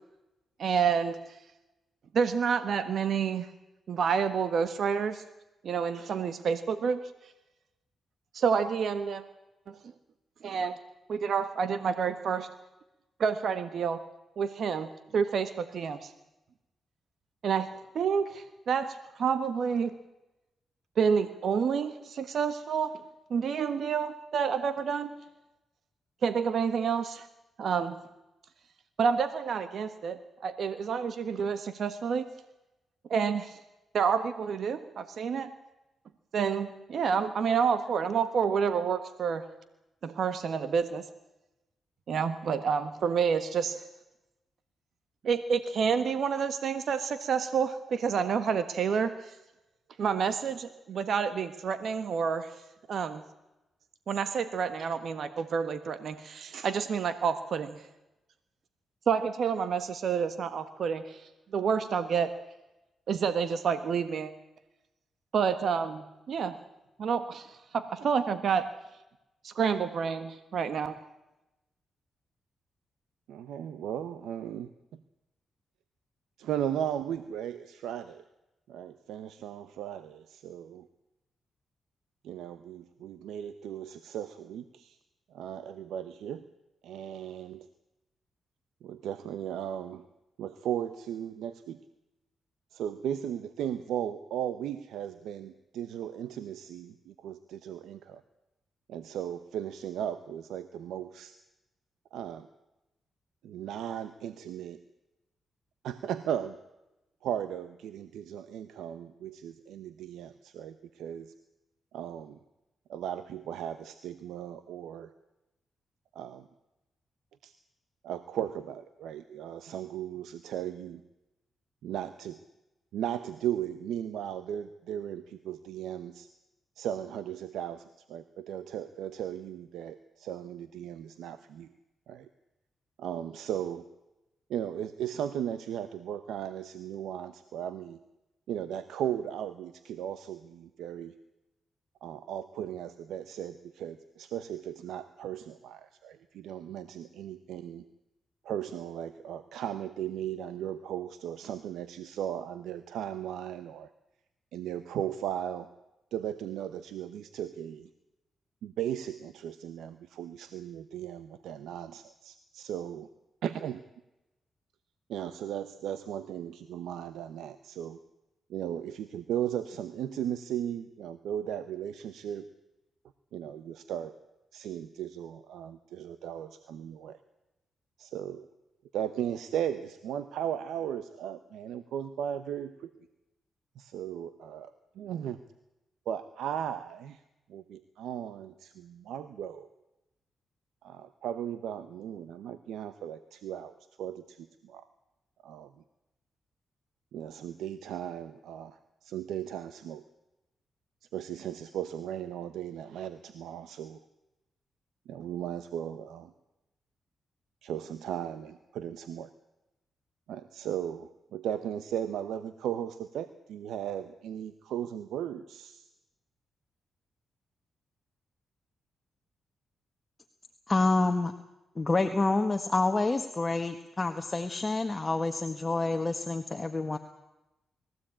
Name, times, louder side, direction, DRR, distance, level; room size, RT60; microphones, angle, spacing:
voice 1, 0.6-1.4 2.1-3.5 3.9-5.2 5.6-7.1 8.3-9.2 9.7-9.8 10.4-10.8 11.1-12.5 13.2-14.0 14.4-16.1 17.4-19.9 21.0-23.0 23.3-25.1 26.2-27.3 27.6-28.0 29.0-32.3 33.1-33.6 33.9-35.5 36.3-39.5 40.0-41.1 42.1-43.8 45.2-49.3 50.0-52.5 52.9-53.2 54.1-57.8 59.1-61.2 61.5-62.3 63.1-64.3 65.3-66.6 67.0-68.7 69.4-70.9, right 6 dB, 70° right, 11 dB, 1.4 m, -29 dB
voice 2, 73.3-75.0 76.4-78.2 78.7-80.9 82.2-85.0 85.3-86.5 86.8-87.7 88.8-90.0 90.4-91.8 92.7-98.2 98.9-101.3 102.1-102.5 103.4-104.8 105.8-106.6 107.2-111.3 111.9-112.4 112.9-115.1 116.1-116.5 117.4-117.5 118.0-121.0 121.8-122.4 122.9-126.3 126.8-131.7 132.1-132.3 133.0-133.8 134.5-138.0 138.5-141.1 142.0-147.8 148.4-153.9 154.5-155.7 156.1-157.9 158.6-163.1 163.4-163.9 165.1-168.0 168.5-172.5 173.3-174.1 174.5-177.2 178.0-178.5 178.9-182.9 183.8-185.4 186.1-187.2 187.5-189.7 190.8-194.9 195.4-195.7 197.1-200.0 201.1-204.0 205.1-206.3 207.6-209.3 210.3-215.9, right 10 dB, 90° right, 12 dB, 0.9 m, -36 dB
voice 3, 220.7-221.3 221.8-227.0, left 3 dB, 30° left, 6 dB, 1.5 m, -28 dB
21.5 x 15.5 x 8.7 m, 0.95 s
cardioid pair, 70°, 0 cm